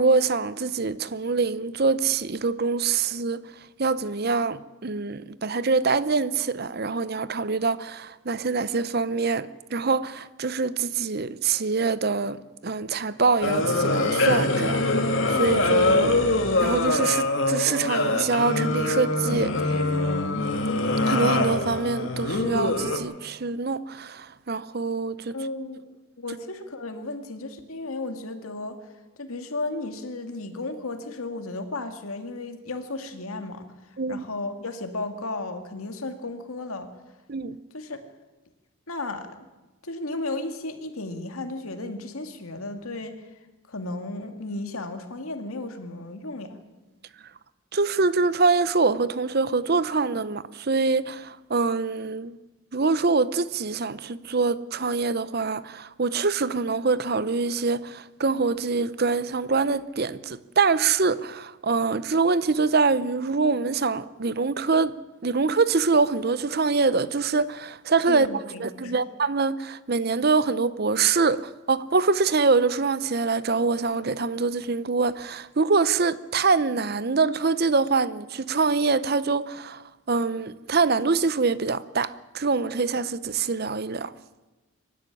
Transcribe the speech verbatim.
如果想自己从零做起一个公司，要怎么样，嗯，把它这个搭建起来，然后你要考虑到哪些哪些方面，然后就是自己企业的嗯财报也要自己来算这样，所以就然后就是市就市场营销、产品设计，很多很多方面都需要自己去弄，然后就嗯，我其实可能有个问题，就是因为我觉得，就比如说你是理工科，其实我觉得化学因为要做实验嘛，然嗯后要写报告，肯定算是工科了。嗯。就是那，就是你有没有一些一点遗憾，就觉得你之前学的对，可能你想要创业的没有什么用呀？就是这个创业是我和同学合作创的嘛，所以，嗯，如果说我自己想去做创业的话，我确实可能会考虑一些跟国际专业相关的点子，但是，嗯，这个问题就在于，如果我们想理工科，理工科其实有很多去创业的，就是夏特雷大对，我觉学这边，得是。他们每年都有很多博士，哦，包括之前有一个初创企业来找我，想我给他们做咨询顾问。如果是太难的科技的话，你去创业，它就，嗯，它的难度系数也比较大。这个我们可以下次仔细聊一聊。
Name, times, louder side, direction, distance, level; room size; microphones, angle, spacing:
voice 1, 0.0-3.4 3.8-12.4 12.6-14.8 15.3-16.2 16.6-19.5 21.0-25.3 34.0-34.2 37.3-37.6 47.7-52.4 52.7-64.9 65.2-68.3 68.6-71.4 71.7-79.8 80.1-84.1, right 4 dB, 45° right, 0.7 m, -24 dB
sound 1, 13.4-23.0, left 2 dB, 65° left, 2.5 m, -24 dB
voice 2, 25.3-25.8 26.2-28.8 29.2-33.7 34.1-36.9 37.7-38.0 38.9-39.4 39.8-43.2 43.7-46.6 68.1-69.0, left 2 dB, 90° left, 2.3 m, -34 dB
23.5 x 12.5 x 10.0 m
head